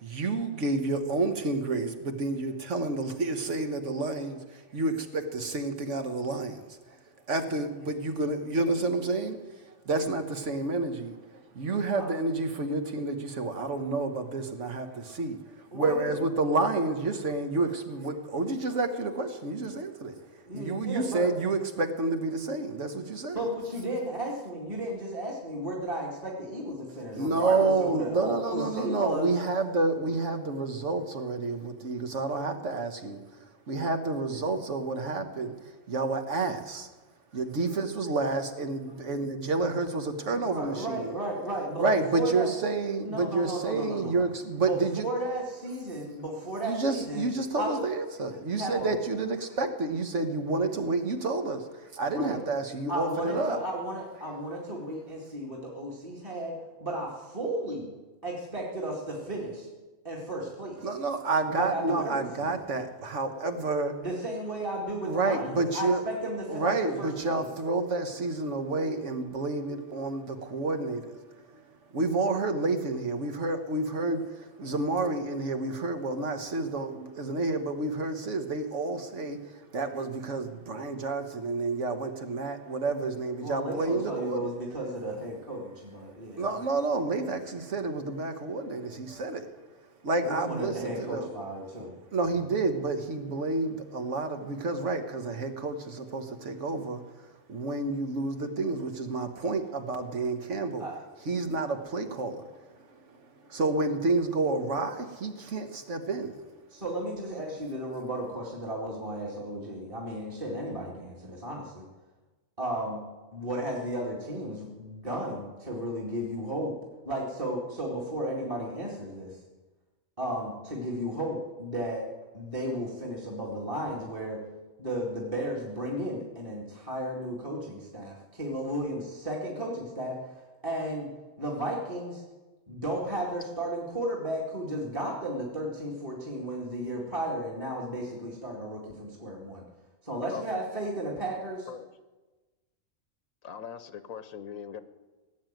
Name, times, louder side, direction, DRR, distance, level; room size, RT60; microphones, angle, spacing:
voice 1, 0.0-7.0 7.3-11.2 11.5-20.1 20.5-23.5 27.2-36.9 37.3-41.1 41.8-45.1 46.6-53.6 60.8-63.9 65.0-66.0 66.5-71.2 71.5-71.6 71.9-84.5 86.4-89.5 90.0-91.3 91.8-100.8 101.2-103.2 103.5-106.3, right 3 dB, 65° right, 7 dB, 1.6 m, -30 dB
voice 2, 15.7-16.1 20.5-21.3 23.3-29.3 40.3-41.9 42.1-42.5 43.0-44.3 44.6-47.3 47.5-47.8 48.5-49.0 52.1-52.4 52.9-56.5 56.8-57.9 58.2-59.7 60.0-60.9 61.6-62.6 64.0-67.5 83.4-86.8 90.2-92.0 92.2-92.4 100.8-101.0 106.7-111.9 112.6-113.0 113.3-116.7 117.0-119.4 120.2-122.0 122.3-124.4 124.8-131.1 131.4-132.2 132.7-139.6 140.0-141.7, right 1 dB, 25° right, -3 dB, 2.4 m, -34 dB
voice 3, 140.3-140.6 141.7-141.9 143.4-144.8, left 8 dB, 85° left, 12 dB, 1.3 m, -41 dB
17.5 x 7.9 x 9.2 m, 1.2 s
omnidirectional pair, 1.4 m